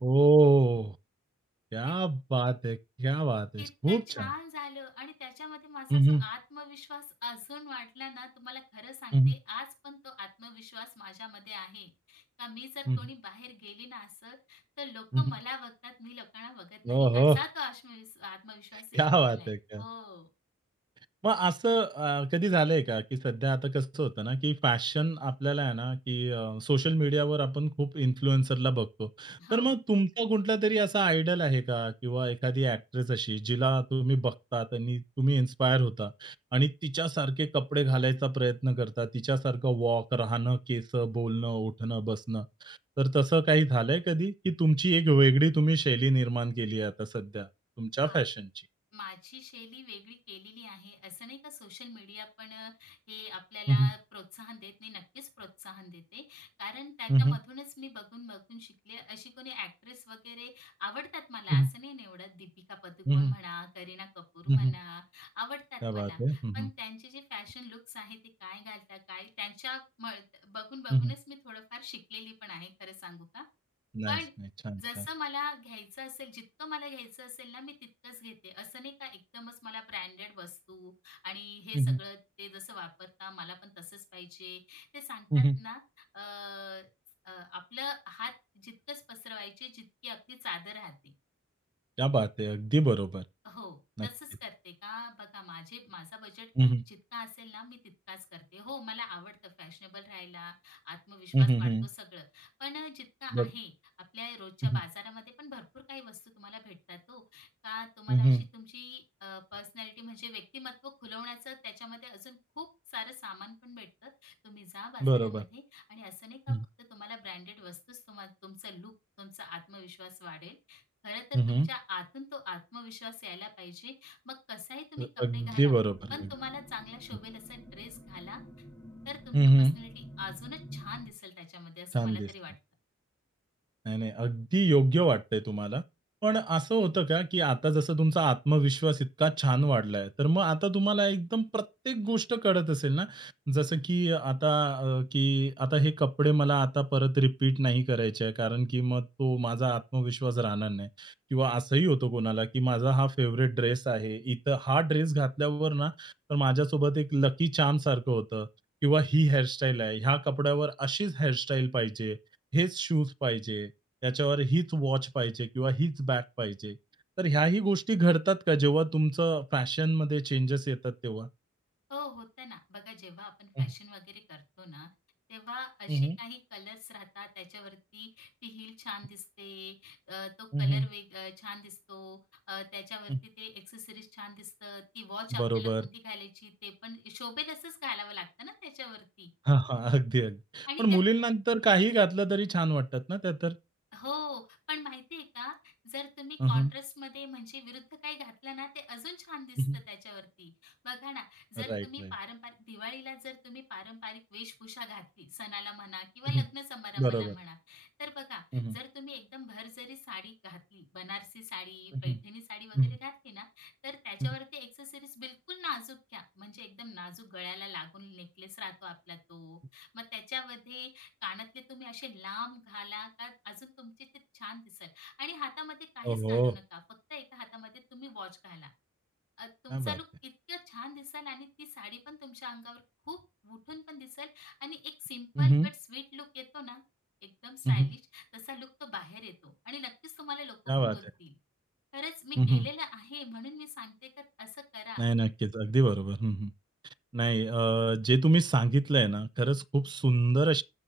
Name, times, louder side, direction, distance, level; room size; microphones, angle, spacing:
voice 1, 0.0-1.0 1.7-4.3 5.9-6.2 9.1-9.3 12.9-13.0 15.1-15.3 16.8-17.4 18.9-19.8 21.2-47.5 47.8-48.5 53.7-53.9 57.1-57.4 61.5-61.7 63.1-63.3 64.5-64.7 65.8-66.7 70.9-71.1 73.9-74.2 74.7-74.8 81.7-82.0 85.3-85.6 92.0-93.2 94.0-94.1 96.6-96.8 101.3-101.9 103.3-103.5 104.6-104.8 108.1-108.4 115.0-115.4 116.5-116.6 121.3-121.7 125.0-126.0 129.3-129.8 131.9-132.3 133.9-135.8 136.2-158.5 158.8-162.2 162.5-163.7 164.0-166.8 167.2-171.3 173.6-173.7 175.9-176.2 180.5-180.9 183.1-183.2 185.4-185.8 189.5-193.6 196.4-196.7 199.6-199.8 201.7-201.9 206.3-206.4 207.0-207.3 208.5-208.7 212.0-212.2 212.8-213.0 214.2-214.3 226.0-226.5 229.7-230.0 235.4-235.7 237.7-237.9 240.7-241.0 242.4-242.7 245.0-246.5 247.1-250.6, right 2 dB, 20° right, 0.4 m, -27 dB
voice 2, 3.6-19.5 19.8-20.3 29.4-29.7 48.0-48.2 48.9-62.5 62.8-73.4 74.1-74.3 74.8-77.7 78.0-85.8 86.1-86.9 87.2-90.9 93.4-97.8 98.1-103.7 104.1-116.5 116.9-125.7 126.1-128.4 129.0-129.4 129.7-129.9 130.2-132.5 171.9-174.9 175.3-182.2 182.5-189.3 190.7-191.0 193.9-223.9 224.3-226.8 227.1-228.7 229.4-236.8 237.2-241.3 241.9-244.1 244.4-245.0, left 5 dB, 80° left, 3.1 m, -43 dB
sound 1, 125.3-131.1, equal, 10° left, 4.0 m, -49 dB
14.5 x 6.3 x 2.6 m
head